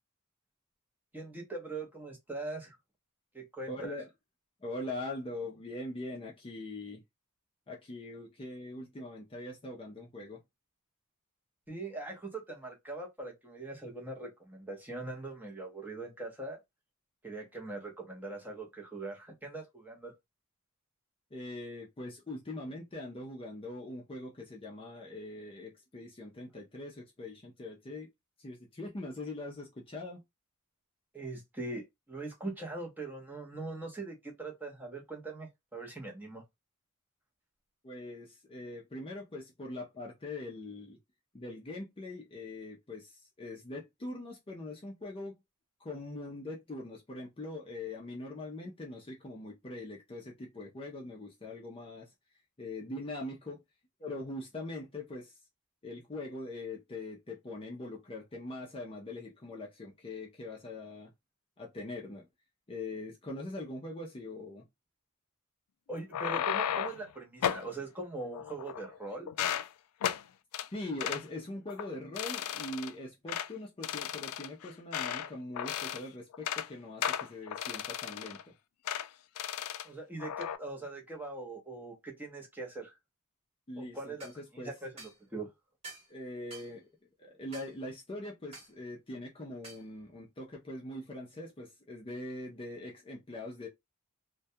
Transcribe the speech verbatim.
¿Qué ondita, bro? ¿Cómo estás? ¿Qué cuentas? Hola, hola Aldo, bien, bien, aquí, aquí que últimamente había estado jugando un juego. Sí, ay, justo te marcaba para que me dieras alguna recomendación. Ando medio aburrido en casa. Quería que me recomendaras algo que jugar. ¿Qué andas jugando? Eh, pues últimamente ando jugando un juego que se llama eh, Expedición treinta y tres o Expedition treinta y tres, no sé si lo has escuchado. Este, lo he escuchado, pero no, no, no sé de qué trata. A ver, cuéntame, a ver si me animo. Pues eh, primero, pues por la parte del, del gameplay, eh, pues es de turnos, pero no es un juego común de turnos. Por ejemplo, eh, a mí normalmente no soy como muy predilecto de ese tipo de juegos, me gusta algo más eh, dinámico, pero justamente pues el juego eh, te, te pone a involucrarte más, además de elegir como la acción que, que vas a, a tener, ¿no? Eh, ¿conoces algún juego así o...? Oye, pero ¿cómo, cómo es la premisa? O sea, ¿es como un juego de rol? Sí, es, es un juego de rol y es por turnos, pero tiene, pero tiene pues una dinámica muy especial al respecto que no hace que se sienta tan lento. O sea, ¿y de qué, o sea, de qué va o, o qué tienes que hacer? ¿O Listo, cuál es la entonces premisa? ¿Cuál pues es el objetivo? eh, la, la historia pues eh, tiene como un, un toque pues muy francés, pues es de, de ex empleados de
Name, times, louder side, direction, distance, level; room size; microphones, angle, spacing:
voice 1, 1.1-2.8 3.3-4.0 11.7-16.6 17.2-20.1 31.1-36.4 65.9-69.3 79.8-82.9 83.8-84.3 84.6-85.5, right 2 dB, 10° right, 0.7 m, -41 dB
voice 2, 3.7-4.1 4.6-7.0 7.7-10.4 21.3-28.1 28.4-30.2 37.8-41.0 41.3-45.3 45.8-52.1 52.6-53.6 54.0-55.4 55.8-61.1 61.6-62.3 62.7-64.7 66.3-66.4 70.7-78.5 83.7-84.7 86.1-86.9 87.2-93.7, left 2 dB, 25° left, 0.5 m, -42 dB
sound 1, 65.9-67.0 67.4-67.7 68.3-69.0 69.3-69.7 70.0-70.2 70.5-70.7 71.0-71.2 71.7-71.9 72.2-72.9 73.3-73.5 73.8-75.3 75.6-76.0 76.3-76.7 77.0-78.4 78.9-79.1 79.4-79.9 80.2-80.6, left 10 dB, 80° left, 0.3 m, -34 dB
sound 2, 84.2-84.4 85.0-85.2 85.8-86.1 86.5-86.7 87.5-87.7 88.5-88.7 89.6-89.9, right 3 dB, 30° right, 1.3 m, -48 dB
2.2 x 2.2 x 2.7 m
head